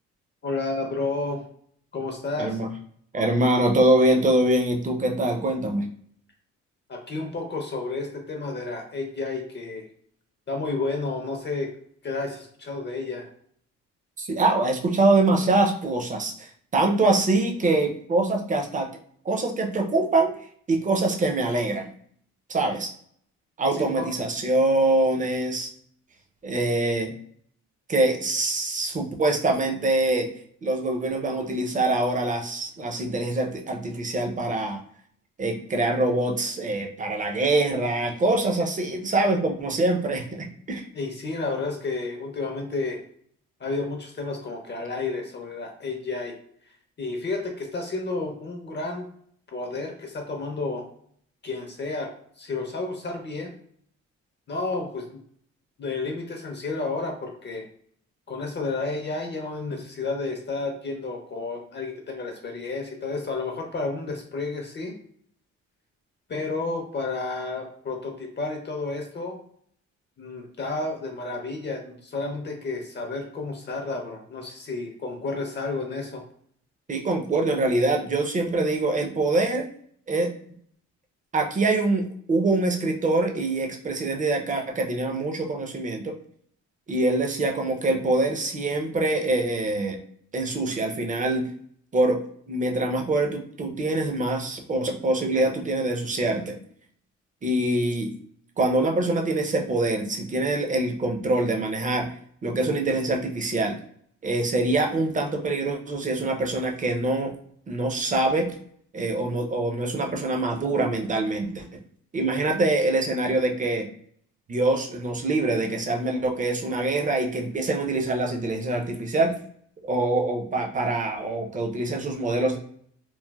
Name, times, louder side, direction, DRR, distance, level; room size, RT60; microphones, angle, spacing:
voice 1, 0.4-1.4 1.9-2.6 6.9-9.9 10.5-11.7 12.0-13.3 23.7-24.1 40.9-43.0 43.6-46.3 46.6-49.1 49.5-50.9 51.4-53.5 54.5-55.2 55.8-57.7 58.3-64.9 66.3-69.4 70.2-76.2, left 3 dB, 35° left, 2 dB, 0.6 m, -31 dB
voice 2, 2.4-2.7 3.1-5.9 14.2-18.9 19.2-20.4 20.7-21.9 22.5-22.9 23.6-25.7 26.4-27.2 27.9-30.3 30.6-34.8 35.4-40.9 76.9-79.7 80.1-80.3 81.3-86.1 86.9-90.0 90.3-91.5 91.9-96.6 97.4-98.1 98.6-102.1 102.4-103.8 104.2-107.3 107.7-108.5 108.9-111.7 112.1-113.9 114.5-119.3 119.8-122.6, right 2 dB, 25° right, 3 dB, 0.5 m, -24 dB
3.1 x 2.1 x 2.3 m, 0.62 s
cardioid pair, 90°, 30 cm